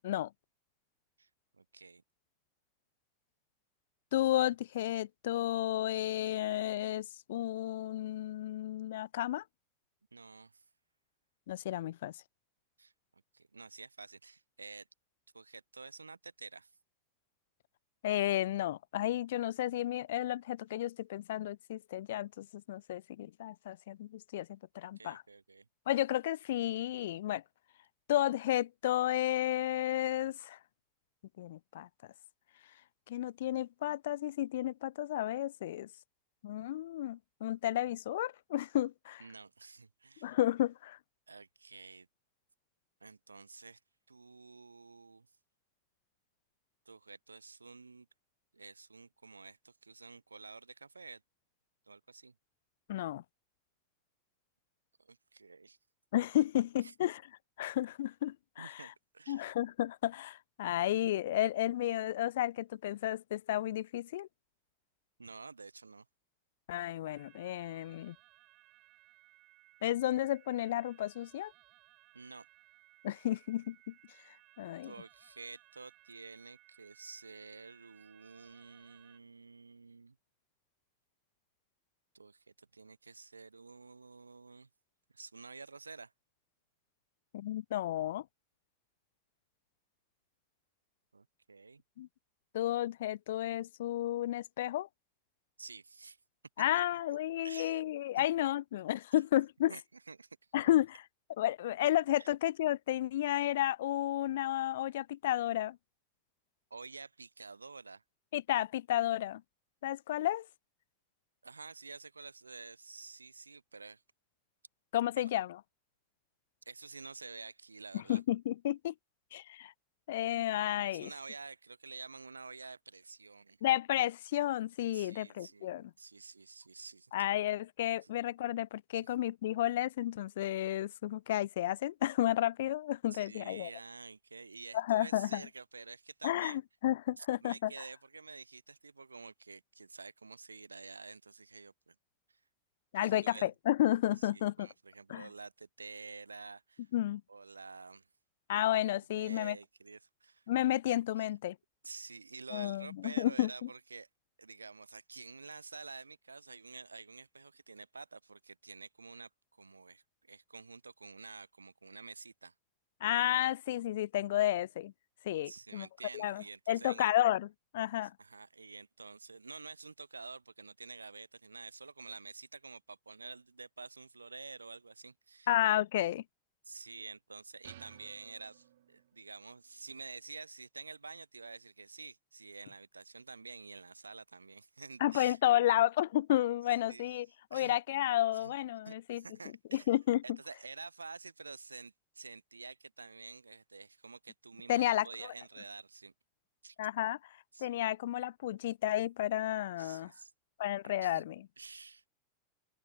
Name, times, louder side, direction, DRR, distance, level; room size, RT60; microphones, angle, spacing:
voice 1, 1.6-2.0 10.1-10.6 12.8-14.9 15.3-16.7 25.0-25.7 39.2-40.4 41.3-42.1 43.0-43.8 44.1-45.3 46.9-48.1 48.5-51.2 51.9-52.3 55.0-55.8 56.8-56.9 58.6-59.5 65.2-66.1 72.1-72.5 74.8-80.2 82.1-84.7 85.1-86.1 91.1-91.8 95.6-96.2 96.7-97.0 97.4-97.8 98.2-98.3 99.7-100.3 102.2-102.3 106.7-108.0 111.4-114.0 115.2-115.3 116.7-118.2 120.8-123.6 124.9-127.1 128.0-128.1 129.0-129.1 133.1-136.6 137.2-142.0 142.3-142.4 143.0-143.5 144.2-146.9 147.3-148.1 149.1-150.5 151.2-151.3 151.8-154.1 154.4-159.3 159.6-162.5 165.4-167.1 168.2-175.5 176.6-185.4 186.9-187.2 187.5-187.7 188.3-188.5 188.9-189.9 190.2-196.1 196.6-196.8 197.5-197.8 199.8-200.3 200.8-201.2 201.6-202.1, right 4 dB, 80° right, 7.3 m, -49 dB
voice 2, 4.1-9.4 11.5-12.1 18.0-25.2 25.9-27.4 28.1-30.6 31.4-31.9 33.1-35.9 36.4-39.2 40.2-41.0 52.9-53.2 56.1-57.2 57.6-58.9 59.3-64.3 66.7-68.2 69.8-71.5 73.0-73.9 74.6-74.9 87.3-88.2 92.0-92.1 92.5-94.9 96.6-99.7 100.5-101.0 101.4-105.8 108.3-109.4 109.8-110.5 114.9-115.6 117.9-118.9 119.3-119.7 120.1-121.1 123.6-125.8 127.1-133.7 134.7-135.4 136.2-137.7 142.9-144.7 145.1-145.3 146.9-147.2 148.5-149.6 150.5-151.6 152.5-153.7 163.0-164.9 165.2-165.9 166.1-167.5 167.7-168.1 175.5-176.2 185.0-187.3 187.5-189.2 189.7-190.2 194.7-195.1 196.8-197.2 197.6-200.1 200.6-201.4, left 13 dB, 55° left, 0.4 m, -32 dB
sound 1, 67.1-79.2, right 18 dB, 40° right, 3.2 m, -63 dB
sound 2, 177.6-179.3, right 12 dB, 60° right, 4.1 m, -56 dB
open air
figure-of-eight pair, 90°, 0 cm